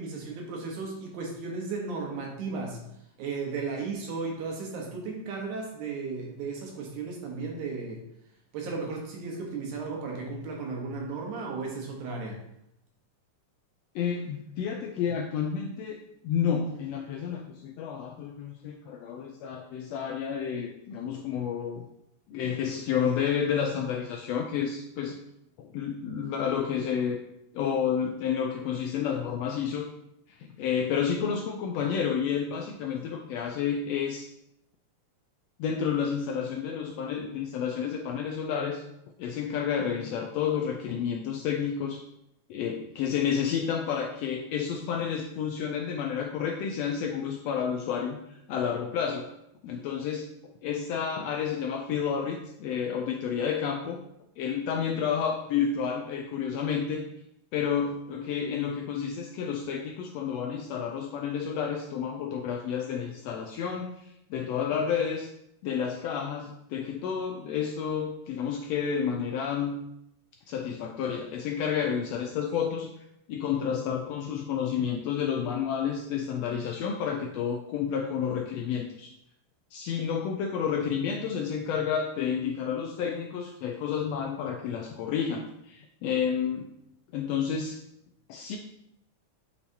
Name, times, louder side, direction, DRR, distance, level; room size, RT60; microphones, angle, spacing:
voice 1, 0.0-2.8 3.2-8.0 8.5-12.4, right 4 dB, 85° right, -1 dB, 2.7 m, -35 dB
voice 2, 13.9-21.8 22.3-25.2 25.6-27.2 27.5-29.9 30.3-34.3 35.6-38.8 39.2-42.0 42.5-49.3 49.6-54.0 54.4-57.0 57.5-65.3 65.6-69.8 70.5-72.9 73.3-79.1 79.7-86.7 87.1-87.8 88.3-88.6, left 7 dB, 80° left, 2 dB, 1.5 m, -30 dB
8.6 x 4.1 x 2.8 m, 0.78 s
omnidirectional pair, 3.4 m